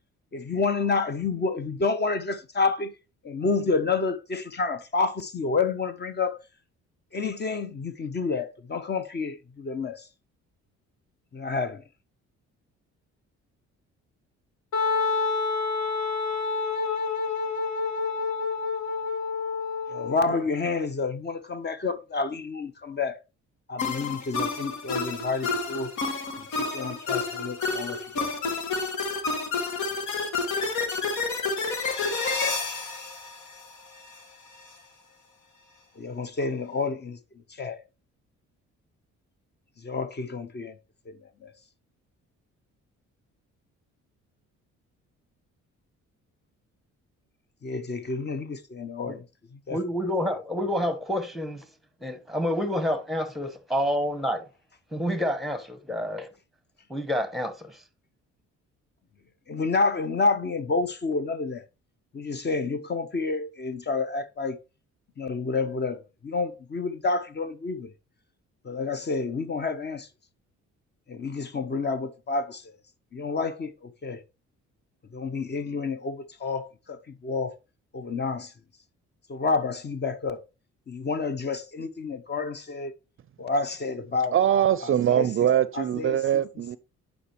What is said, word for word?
If you want to not, if you if you don't want to address the topic and move to another different kind of prophecy or whatever you want to bring up, anything you can do that, but don't come up here and do that mess. We're not having it. Uh, Robert, your hand is up. You want to come back up? I'll leave you and come back. I believe because I think they're invited before. People on trust and look and let you go. Y'all gonna stay in the audience in the chat. Cause y'all can't come up here and defend that mess. Yeah, Jacob, you know you can stay in the audience. Cause you we, we're gonna have we're gonna have questions, and I mean we're gonna have answers all night. We got answers, guys. We got answers. And we're not we're not being boastful or none of that. We're just saying you'll come up here and try to act like, you know, whatever, whatever. If you don't agree with the doctrine, don't agree with it. But like I said, we gonna have answers, and we just gonna bring out what the Bible says. If you don't like it, okay. But don't be ignorant and over talk and cut people off over nonsense. So, Rob, I see you back up. Do you want to address anything that Garden said or I said about? Awesome. I'm glad you let me.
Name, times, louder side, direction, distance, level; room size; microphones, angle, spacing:
voice 1, 0.3-2.9 3.2-6.4 7.1-10.1 11.3-11.8 19.9-23.2 23.7-25.9 26.4-28.3 36.0-37.2 37.5-37.8 39.8-40.8 41.1-41.2 41.4-41.5 47.6-49.2 49.7-49.8 59.5-61.6 62.1-64.6 65.2-67.9 68.6-70.1 71.1-72.7 73.1-74.2 75.1-77.5 77.9-78.5 79.3-80.4 80.9-82.9 83.4-84.3 84.8-85.3 85.7-86.2, left 4 dB, 35° left, 0.8 m, -29 dB
Wind instrument woodwind instrument, 14.7-20.4, left 4 dB, 70° left, 1.7 m, -28 dB
sound 1, 23.8-34.2, left 4 dB, 90° left, 1.6 m, -30 dB
voice 2, 49.7-51.6 52.0-54.4 54.9-56.3 56.9-57.8, equal, ahead, 1.1 m, -28 dB
voice 3, 84.3-86.8, right 10 dB, 45° right, 0.5 m, -22 dB
9.9 x 5.3 x 3.0 m
cardioid pair, 90°, 30 cm